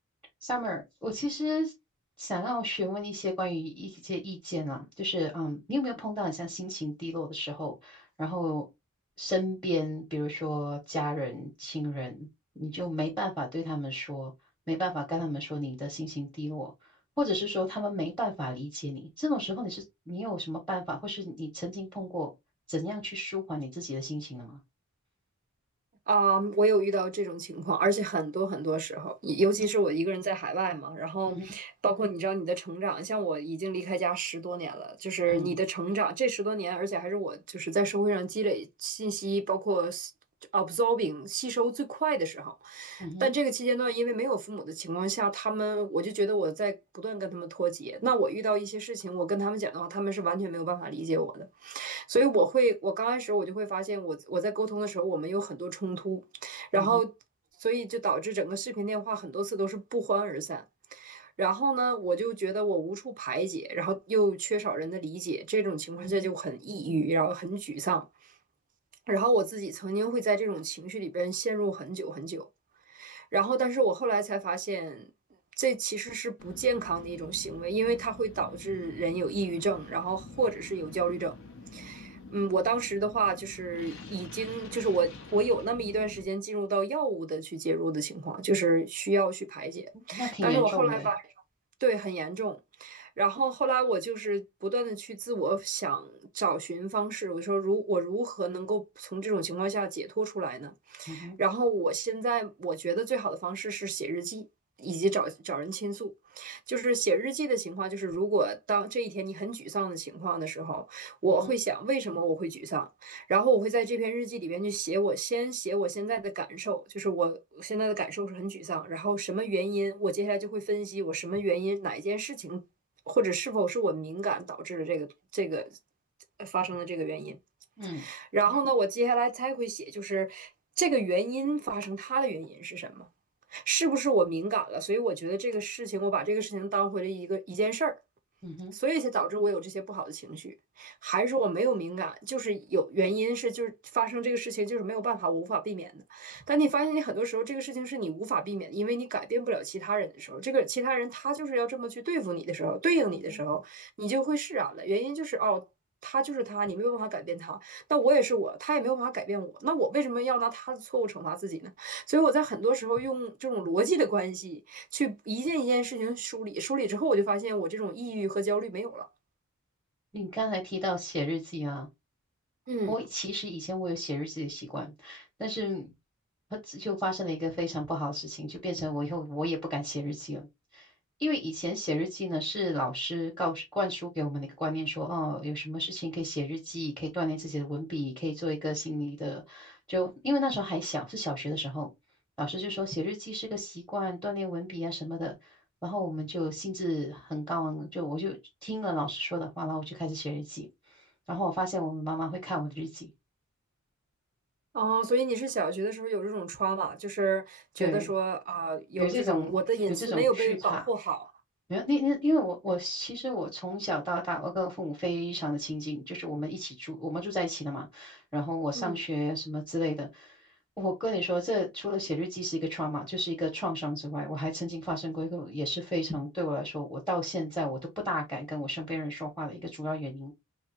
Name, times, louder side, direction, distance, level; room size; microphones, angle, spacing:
voice 1, 0.4-1.7 2.2-8.7 9.2-12.3 12.6-14.3 14.7-16.7 17.2-22.3 22.7-24.6 31.3-31.4 35.3-35.5 43.0-43.3 56.7-57.0 66.1-66.3 89.9-91.1 101.1-101.4 111.4-111.5 127.8-128.1 138.4-138.7 153.1-153.4 170.1-171.9 172.8-175.9 176.7-180.5 180.7-180.9 181.2-191.9 192.4-195.3 195.8-200.7 201.3-203.1 207.8-208.1 209.0-209.5 209.9-210.8 211.7-220.3 220.8-230.3, left 1 dB, 5° left, 0.8 m, -32 dB
voice 2, 26.1-40.1 40.5-57.1 57.6-60.6 60.9-68.0 69.1-72.4 72.9-75.0 75.6-81.3 81.7-91.2 91.8-104.4 104.8-122.6 123.1-125.1 125.3-125.6 126.4-127.4 127.9-130.5 130.8-133.1 133.5-137.9 138.7-155.6 156.0-169.1 172.7-172.9 204.7-211.3 218.7-219.0, right 3 dB, 40° right, 0.4 m, -29 dB
sound 1, 76.4-86.2, left 4 dB, 60° left, 0.6 m, -47 dB
2.8 x 2.3 x 2.8 m
head